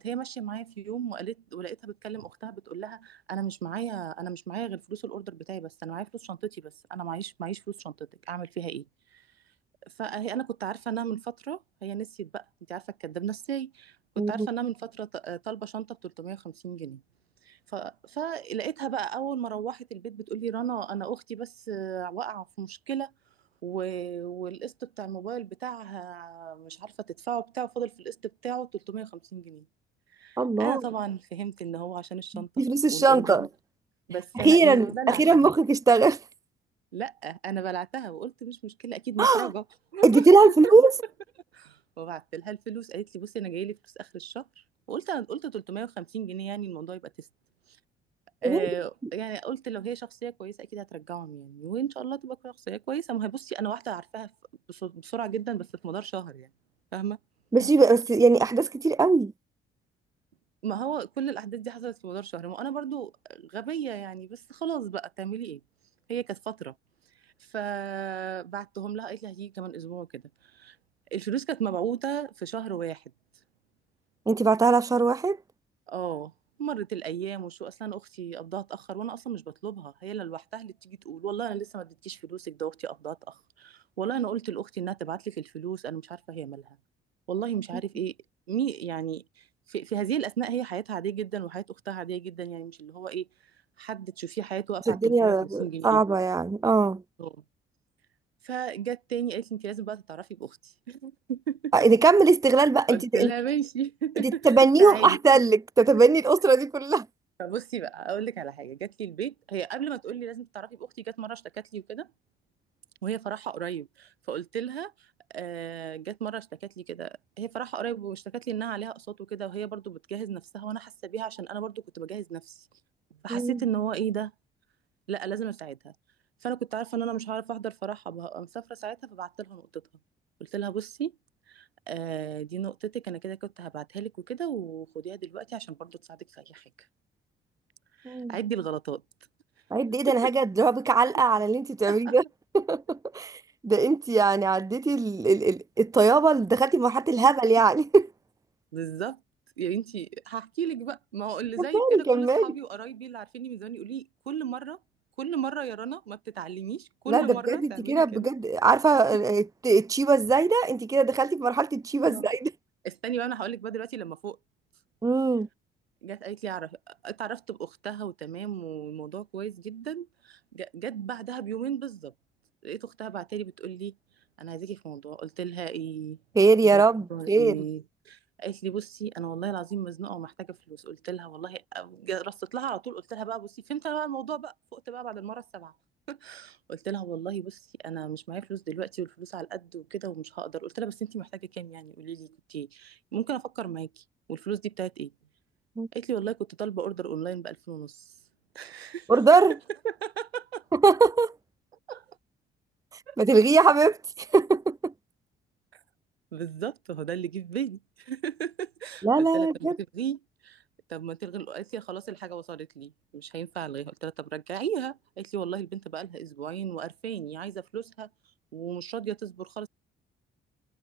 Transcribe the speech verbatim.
هي ماشيه معايا في يوم وقالت ولقيتها بتكلم اختها بتقول لها انا مش معايا انا مش معايا غير فلوس الاوردر بتاعي بس، انا معايا فلوس شنطتي بس، انا معيش معيش فلوس شنطتك، اعمل فيها ايه؟ فهي انا كنت عارفه انها من فتره، هي نسيت بقى، انت عارفه الكداب نساي، كنت عارفه انها من فتره ط- طالبه شنطه ب تلتمية وخمسين جنيه. ف... فلقيتها بقى اول ما روحت البيت بتقول لي رنا انا اختي بس آه، واقعه في مشكله و... والقسط بتاع الموبايل بتاعها مش عارفه تدفعه بتاعه، فاضل في القسط بتاعه تلتمية وخمسين جنيه. انا الله. طبعا فهمت ان هو عشان دي الشنطه فلوس والاوردر، الشنطة. بس انا ايه اخيرا اخيرا بلعتها. مخك اشتغل. لا انا بلعتها وقلت مش مشكله اكيد محرجه. اديت لها الفلوس. وبعت لها الفلوس، قالت لي بصي انا جاي لي فلوس اخر الشهر، وقلت انا قلت تلتمية وخمسين جنيه يعني الموضوع يبقى تست. طب انت آه يعني قلت لو هي شخصيه كويسه اكيد هترجعهم يعني، وان شاء الله تبقى شخصيه كويسه. ما هي بصي انا واحده عارفاها في- بس- بسرعه جدا بس في مدار شهر يعني، فاهمه؟ بس يبقى بس يعني احداث كتير قوي. ما هو كل الاحداث دي حصلت في مدار شهر، ما انا برضو غبيه يعني، بس خلاص بقى تعملي ايه، هي كانت فتره. فبعتهم لها، قالت لي هتيجي كمان اسبوع كده. الفلوس كانت مبعوثه في شهر واحد. انت بعتها لها في شهر واحد؟ اه مرت الايام وشو، اصلا انا اختي قبضها اتاخر وانا اصلا مش بطلبها، هي اللي لوحدها اللي بتيجي تقول والله انا لسه ما اديتكيش فلوسك، ده اختي قبضها اتاخر، والله انا قلت لاختي انها تبعت لك الفلوس، انا مش عارفه هي مالها، والله مش عارف ايه مي يعني. في, في هذه الاثناء هي حياتها عاديه جدا وحياه اختها عاديه جدا يعني، مش اللي هو ايه حد تشوفيه حياته بس واقفه على الدنيا تلتمية وخمسين جنيه. صعبة يعني، اه. اه. فجت تاني قالت لي انت لازم بقى تتعرفي باختي. آه، نكمل استغلال بقى. انت قلت انت لها ماشي. انت تتبنيهم تعالي. احسن لك، تتبني الاسرة دي كلها. فبصي بقى اقول لك على حاجه، جات لي البيت هي قبل ما تقول لي لازم تعرفي باختي، جت مره اشتكت لي وكده، وهي فرحها قريب، فقلت لها آه، جت مره اشتكت لي كده، هي فرحها قريب واشتكت لي انها عليها اقساط وكده، وهي برضو بتجهز نفسها وانا حاسه بيها عشان انا برضو كنت بجهز نفسي، فحسيت مم. ان هو ايه ده، لا لازم اساعدها. فانا كنت عارفه ان انا مش هعرف احضر فرحها، ببقى مسافره ساعتها، فبعت لها نقطتها، قلت لها بصي آه دي نقطتك، انا كده كنت هبعتها لك وكده، وخديها دلوقتي عشان برضو تساعدك في اي حاجه. مم. عدي الغلطات. عد ايه ده، انا هاجي اضربك علقة على اللي انت بتعمليه ده. ده انت يعني عديتي ال... ال... ال- الطيابة اللي دخلتي مرحلة الهبل يعني. بالظبط. يا بنتي هحكي لك بقى، ما هو اللي زيك كملي كده كل كملي. اصحابي وقرايبي اللي عارفيني من زمان يقولوا لي كل مره كل مره يا رنا ما بتتعلميش، لا كل ده بجد، مره انت كده تعملي كده. بجد عارفة الت- التشيبة الزايدة، انت كده دخلتي في مرحلة التشيبة اه الزايدة. استني بقى انا هقول لك بقى دلوقتي لما فوق. امم. جت قالت لي اعرف، اتعرفت باختها وتمام والموضوع كويس جدا. ج- جت بعدها بيومين بالظبط لقيت اختها بعتلي بتقول لي انا عايزاكي في موضوع، قلت لها ايه؟ خير قلت يا لها رب موضوع خير. ايه؟ قالت لي بصي انا والله العظيم مزنوقه ومحتاجه فلوس، قلت لها والله جا- رصت لها على طول، قلت لها بقى بصي فهمت أنا بقى الموضوع بقى، فقت بقى بعد المره السابعه. قلت لها والله بصي انا مش معايا فلوس دلوقتي والفلوس على القد وكده ومش هقدر، قلت لها بس انتي محتاجه كام يعني، قولي لي كنت ممكن افكر معاكي، والفلوس دي بتاعت ايه؟ قالت لي والله كنت طالبه اوردر اونلاين ب ألفين ونص. اوردر؟ ما تلغيه يا حبيبتي. بالظبط هو ده اللي جه في بالي. لا قلت لها لا طب ما بجد. تلغيه، طب ما تلغي. قالت لي خلاص الحاجه وصلت لي مش هينفع الغيها، قلت لها طب رجعيها. قالت لي والله البنت بقى لها اسبوعين وقرفاني عايزه فلوسها ومش راضيه تصبر خالص.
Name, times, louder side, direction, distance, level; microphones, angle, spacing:
voice 1, 0.0-7.9 8.3-8.8 9.1-9.2 10.0-17.0 17.4-23.1 23.6-29.6 30.1-32.6 32.9-33.5 34.1-35.5 36.9-39.6 39.9-40.3 40.6-40.7 41.5-44.5 44.9-47.3 48.4-54.3 54.7-56.5 56.9-57.2 57.6-57.7 60.6-65.6 66.1-66.7 67.4-70.2 70.5-70.8 71.1-73.0 75.9-76.3 76.6-86.8 87.3-88.1 88.5-93.3 93.8-96.0 97.2-97.4 98.4-101.7 102.9-105.2 107.4-112.1 113.0-114.9 115.3-122.7 123.2-124.3 125.1-125.9 126.4-129.8 130.4-131.1 131.5-136.7 138.0-139.0 140.1-140.2 141.9-142.2 148.7-149.2 149.6-154.8 155.2-158.3 162.0-162.3 162.8-164.4 166.0-172.1 172.6-173.9 174.4-176.2 176.7-176.8 177.1-185.7 186.1-194.0 194.3-195.1 195.9-198.1 198.5-199.1 199.8-200.6 201.9-202.0 203.1-203.2 205.7-205.8 206.3-210.6 210.9-218.1 218.5-219.7, right 9 dB, 80° right, 1.1 m, -35 dB
voice 2, 14.2-14.5 30.4-30.8 32.3-33.5 34.4-36.2 39.2-39.5 40.0-40.9 48.4-48.7 57.5-59.3 74.3-75.4 94.9-97.0 101.7-103.3 104.2-107.1 123.3-123.6 138.1-138.4 139.7-142.2 142.5-148.1 151.6-152.5 157.1-162.5 165.0-165.5 176.4-177.6 195.8-195.9 199.1-199.5 200.7-201.3 203.2-204.9 209.0-209.8, right 4 dB, 10° right, 0.6 m, -21 dB
figure-of-eight pair, 45°, 31 cm